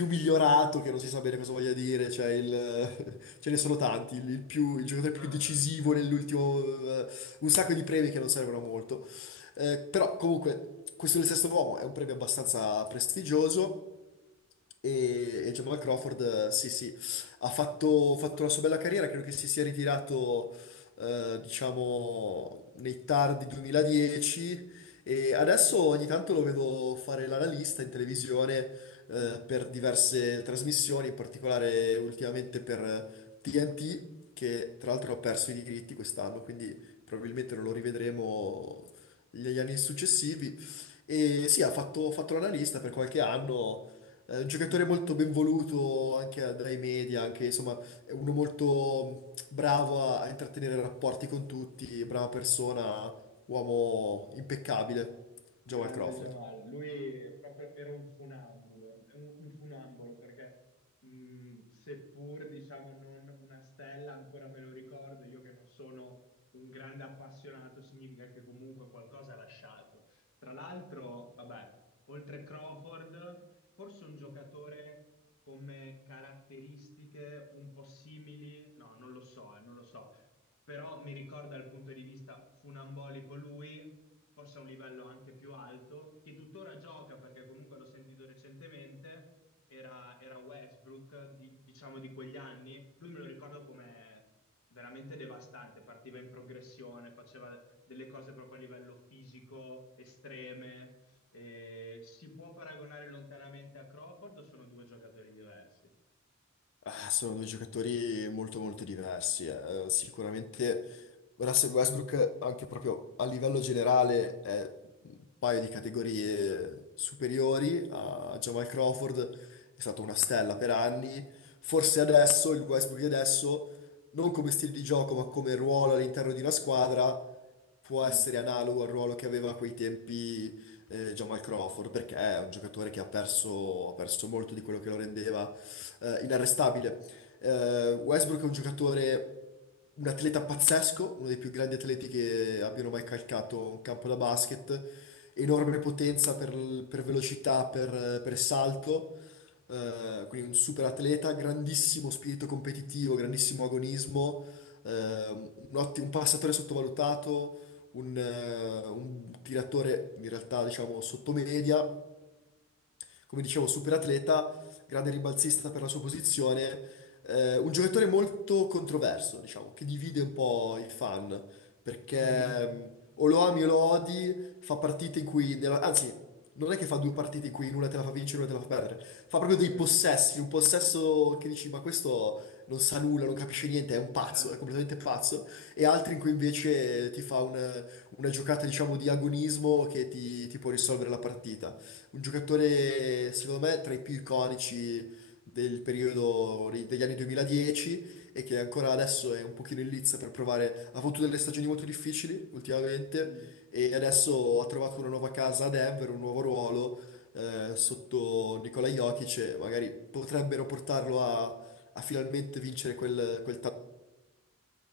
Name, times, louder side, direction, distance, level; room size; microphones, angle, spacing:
voice 1, 0.0-10.7 11.0-13.8 14.8-33.1 33.4-34.0 34.4-36.8 37.1-38.9 39.3-43.8 44.3-49.2 49.5-53.2 53.5-55.2 55.7-56.1 106.9-111.0 111.4-114.7 115.0-119.4 119.8-121.2 121.6-123.7 124.1-127.2 127.9-139.3 140.0-149.1 149.7-157.6 157.9-161.9 163.3-164.6 164.9-171.5 171.9-172.9 173.2-176.2 176.6-195.3 195.5-203.3 203.7-207.0 207.3-211.6 212.0-213.7, left 6 dB, 60° left, 0.3 m, -30 dB
voice 2, 5.1-6.0 29.2-29.4 44.6-44.8 55.7-60.5 61.0-66.2 66.5-71.7 72.1-73.4 73.8-75.0 75.5-80.2 80.7-83.9 84.4-89.2 89.7-94.2 94.7-97.6 97.9-100.9 101.3-105.8 128.0-128.3 172.1-172.6 179.6-179.9 184.2-184.6 203.2-203.4, left 1 dB, 85° left, 1.2 m, -48 dB
8.4 x 3.5 x 6.0 m
head